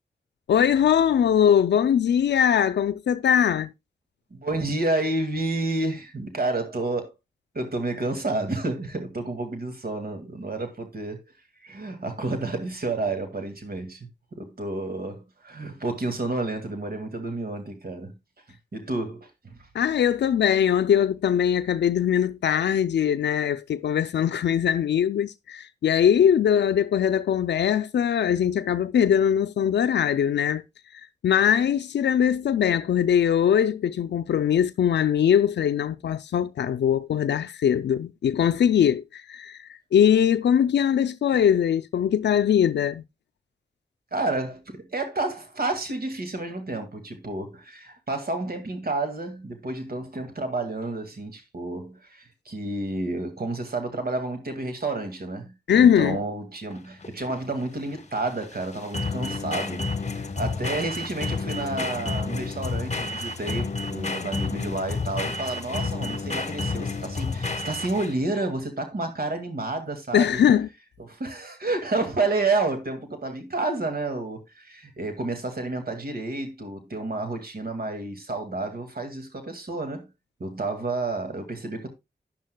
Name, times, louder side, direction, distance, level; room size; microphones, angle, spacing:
voice 1, 0.5-3.7 19.7-30.6 31.2-43.0 55.7-56.2 70.1-70.7, left 9 dB, 85° left, 0.4 m, -21 dB
voice 2, 4.3-7.1 7.5-11.2 11.6-18.2 18.7-19.6 44.1-70.3 71.1-80.1 80.4-81.9, right 2 dB, 60° right, 2.1 m, -30 dB
sound 1, 56.7-68.3, left 3 dB, 40° left, 1.0 m, -30 dB
11.0 x 10.0 x 2.2 m
cardioid pair, 45°, 18 cm